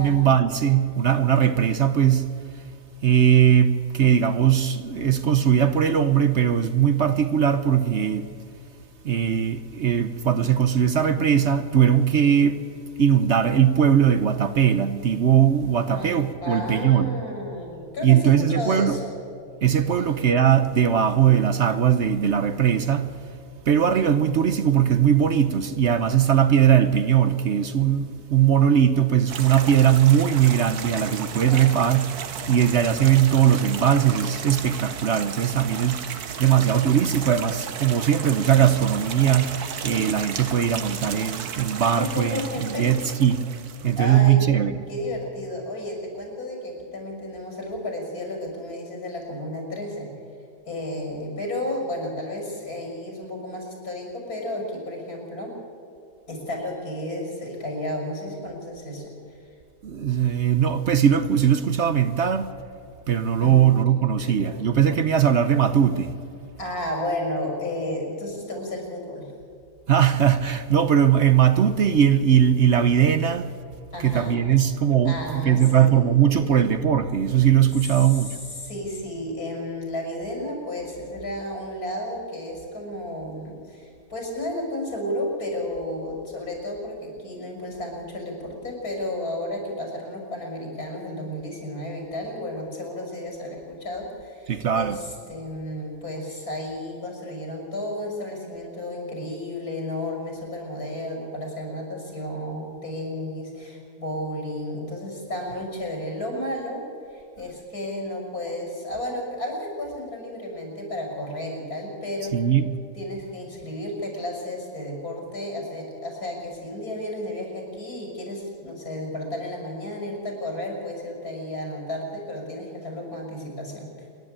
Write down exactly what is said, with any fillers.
un embalse, una, una represa pues eh, que digamos es construida por el hombre, pero es muy particular porque eh, eh, cuando se construyó esta represa tuvieron que inundar el pueblo de Guatapé, el antiguo Guatapé o, o el Peñol, y entonces ese pueblo, ese pueblo queda debajo de las aguas de, de la represa, pero arriba es muy turístico porque es muy bonito, y además está la piedra del Peñol, que es un, un monolito, pues es una piedra muy muy grande a la que se puede trepar, y desde allá se ven todos los embalses, es espectacular, entonces también es demasiado turístico, además como siempre mucha gastronomía, eh, la gente puede ir a montar en, en barco, en, en jet ski, entonces es muy Ay, chévere. qué divertido. Oye, te cuento de que aquí también tenemos algo parecido a lo que tú me dices de la Comuna trece. Eh, pero bueno, tal vez eh, es un poco más histórico, pero aquí, por ejemplo, está lo que es el Callao. No sé si conoces eso. Eh, no, pues sí lo, he- sí lo he escuchado mentar, pero no lo, no lo conocía. Yo pensé que me ibas a hablar de Matute. Ah, bueno, eh, entonces te gusta el fútbol. No, pero en Matute y, el, y, el- y la Videna, que también Ajá. es como que Ah, se transformó sí. mucho por el deporte, eso sí lo he escuchado mucho. Sí, sí, en la Videna pues era un lado que es como, pues no era tan seguro, pero sobre todo porque aquí no impulsan mucho el deporte, pero ahora que pasaron los Panamericanos en dos mil diecinueve y tal, bueno, seguro sí ya se habrá escuchado, Sí, claro. este, pues ahí construyeron todo un establecimiento increíble, enorme, súper moderno para hacer natación, tenis, bowling, entonces está muy chévere. Lo malo es que no puedes, ah, bueno, a veces puedes entrar libremente para correr y tal, pero Sí, tienes que inscribirte a clases de deporte, o sea, o sea que si un día vienes de viaje aquí y quieres, no sé, despertar en la mañana, irte a correr, puedes irte ahí a anotarte, pero tienes que hacerlo con anticipación.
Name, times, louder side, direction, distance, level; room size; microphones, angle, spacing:
voice 1, 0.0-2.3 3.0-8.2 9.0-12.6 13.0-17.1 18.0-19.0 19.6-23.1 23.7-43.4 43.8-44.9 59.8-62.5 63.1-66.1 69.9-73.5 74.0-78.4 94.5-95.0 112.3-112.7, right 9 dB, 55° right, 1.0 m, -20 dB
voice 2, 15.9-16.2 16.4-19.1 20.0-20.1 31.5-31.7 42.0-43.0 44.0-44.4 44.9-50.1 50.7-55.6 56.3-59.1 60.4-60.5 63.4-63.6 64.0-64.7 66.6-69.3 73.9-74.6 75.0-76.7 78.0-106.8 107.1-112.4 113.0-123.9, left 1 dB, 75° left, 6.6 m, -32 dB
sound 1, 29.3-44.1, right 7 dB, 80° right, 1.6 m, -35 dB
27.5 x 11.5 x 8.9 m
omnidirectional pair, 1.6 m